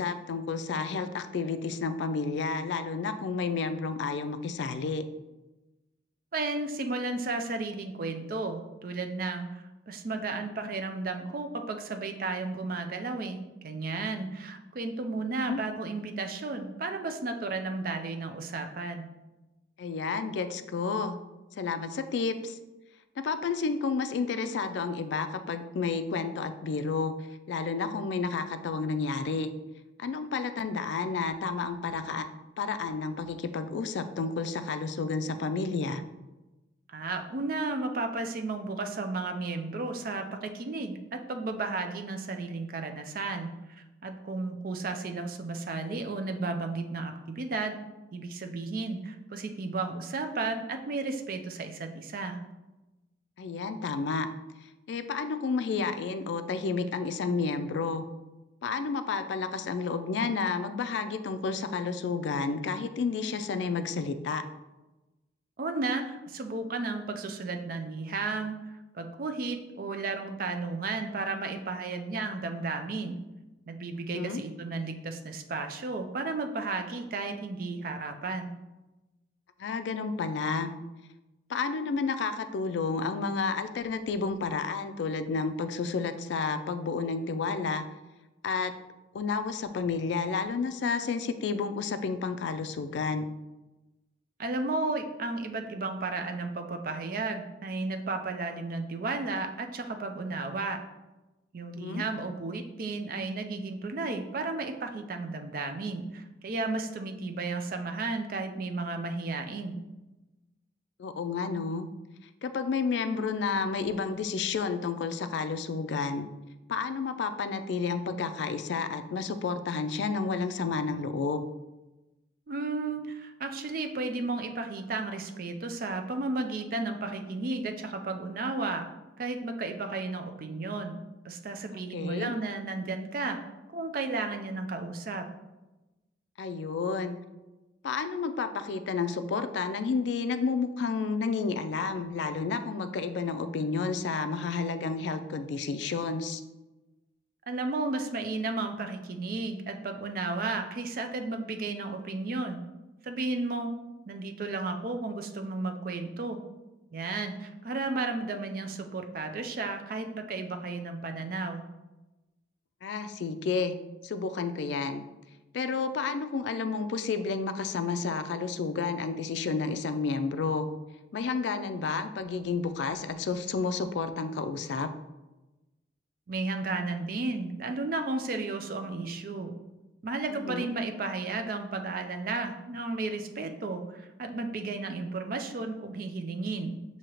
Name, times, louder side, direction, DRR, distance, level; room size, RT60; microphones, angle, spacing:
voice 1, 0.0-5.0 15.5-15.6 19.8-21.2 21.6-22.6 23.2-27.1 27.5-29.5 30.0-32.3 32.6-36.0 53.4-54.3 54.9-58.0 58.6-64.4 74.1-74.4 79.6-80.7 81.5-87.9 88.4-88.7 89.1-93.3 101.8-102.0 111.0-111.9 112.4-116.3 116.7-121.4 131.9-132.3 136.4-137.2 137.8-146.4 162.8-163.8 164.0-165.1 165.5-170.7 171.1-174.9 180.3-180.7, left 4 dB, 70° left, 10 dB, 0.3 m, -31 dB
voice 2, 6.3-19.1 36.9-43.5 44.0-47.8 48.1-52.4 65.6-68.6 68.9-73.2 73.7-78.5 94.4-100.8 101.5-109.8 122.5-128.9 129.2-131.0 131.2-133.4 133.7-135.2 147.5-152.6 153.0-153.7 154.1-156.4 156.9-161.6 176.3-179.5 180.0-186.8, right 3 dB, 50° right, 6 dB, 0.4 m, -33 dB
6.2 x 2.8 x 3.0 m, 1.0 s
head